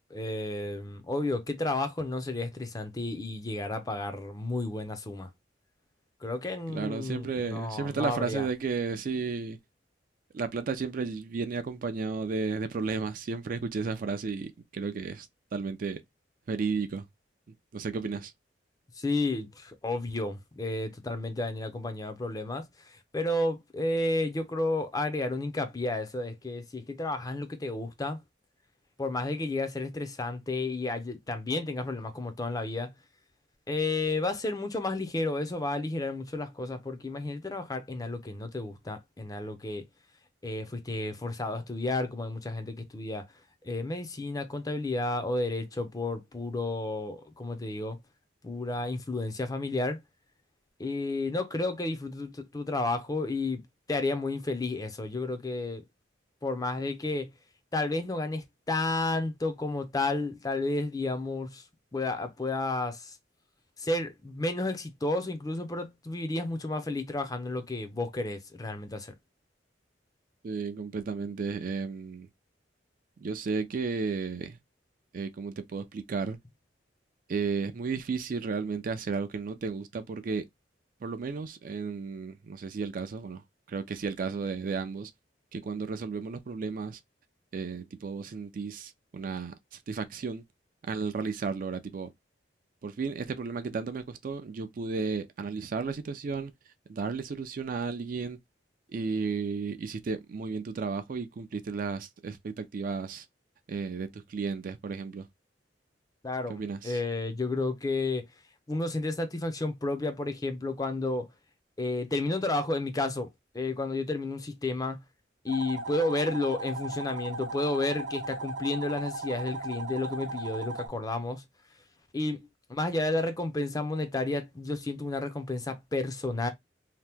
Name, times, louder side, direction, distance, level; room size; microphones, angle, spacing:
voice 1, 0.1-5.3 6.2-8.5 18.9-28.2 29.0-32.9 33.7-39.8 40.4-43.2 43.6-48.0 48.4-50.0 50.8-53.6 53.9-55.8 56.4-57.3 57.7-61.6 61.9-63.2 63.8-69.1 106.2-108.3 108.7-111.3 111.8-113.3 113.5-115.0 115.4-121.4 122.1-122.4 122.7-126.5, left 2 dB, 20° left, 0.5 m, -32 dB
voice 2, 6.7-9.6 10.3-15.3 15.5-16.0 16.5-17.0 17.7-18.3 70.4-72.3 73.2-74.6 75.1-76.4 77.3-80.5 81.0-83.4 83.7-85.1 85.5-87.0 87.5-90.4 90.8-92.1 92.8-96.5 96.9-98.4 98.9-103.3 103.7-105.3 106.5-107.0, right 4 dB, 50° right, 0.4 m, -33 dB
sound 1, 115.5-120.9, right 2 dB, 80° right, 0.7 m, -37 dB
2.8 x 2.1 x 3.3 m
head